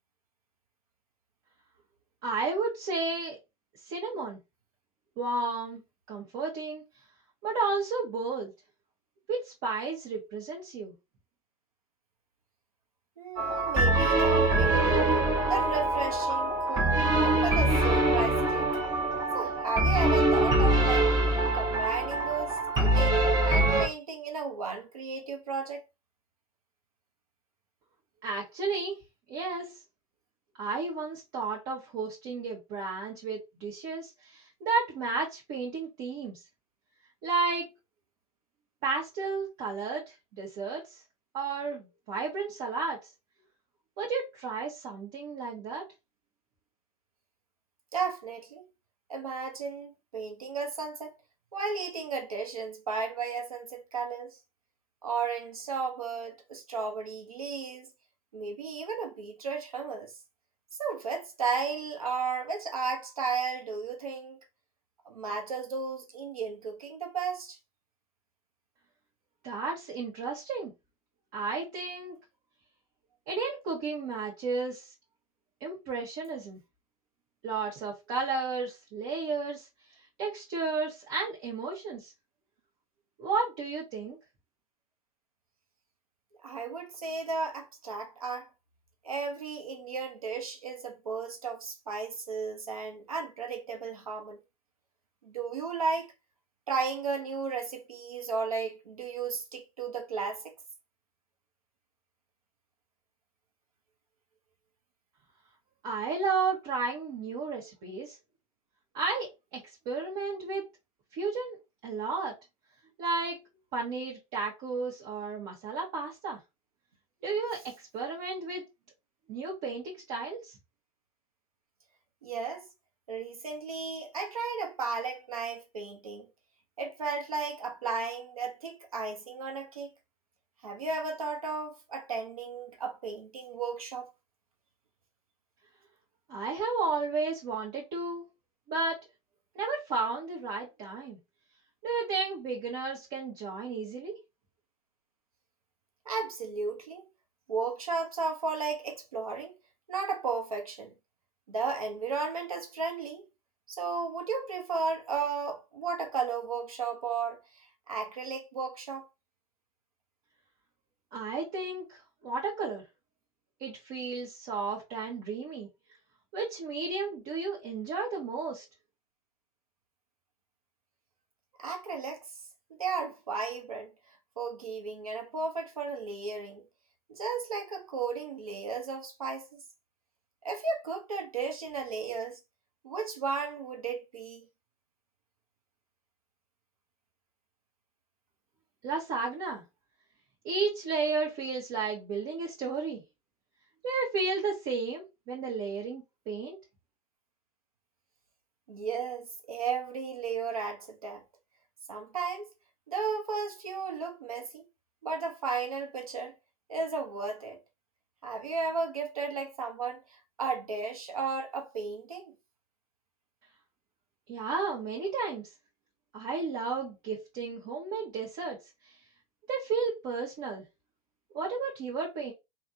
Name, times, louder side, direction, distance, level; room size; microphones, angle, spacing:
voice 1, 2.2-3.4 3.8-4.4 5.2-5.8 6.1-6.8 7.4-8.5 9.3-10.9 28.2-29.0 29.3-29.8 30.6-36.4 37.2-37.7 38.8-41.0 41.3-43.1 44.0-45.9 69.4-70.7 71.3-72.2 73.3-74.9 75.6-76.6 77.4-79.7 80.2-82.1 83.2-84.2 105.8-108.2 108.9-109.6 109.8-110.7 111.1-111.6 111.8-112.4 113.0-113.4 113.7-116.4 117.2-118.7 119.3-120.6 136.3-138.3 138.7-139.0 139.5-141.2 141.8-144.2 161.1-162.8 163.6-165.7 166.3-168.6 188.8-189.6 190.4-193.0 193.8-196.6 214.3-215.5 216.1-218.9 219.5-220.6 221.3-222.3, right 4 dB, 50° right, 1.1 m, -33 dB
voice 2, 13.2-14.8 15.4-18.7 19.3-21.1 21.5-25.8 47.9-48.6 49.1-51.1 51.5-54.4 55.0-57.9 58.3-60.1 60.8-64.4 65.0-67.6 86.4-88.5 89.0-94.4 95.2-96.1 96.7-100.5 122.2-122.7 123.1-126.3 126.8-129.9 130.6-134.1 146.1-147.0 147.5-149.5 149.9-150.9 151.5-153.3 153.7-157.4 157.9-159.0 171.6-172.2 172.7-173.9 174.4-176.6 177.1-179.6 180.4-182.4 182.8-184.5 198.7-201.2 201.9-202.5 202.9-204.6 205.0-206.3 206.7-207.6 208.2-212.3, right 5 dB, 90° right, 0.9 m, -34 dB
sound 1, 13.4-23.9, right 1 dB, 20° right, 1.1 m, -24 dB
3.3 x 2.3 x 2.6 m
hypercardioid pair, 90°, 18 cm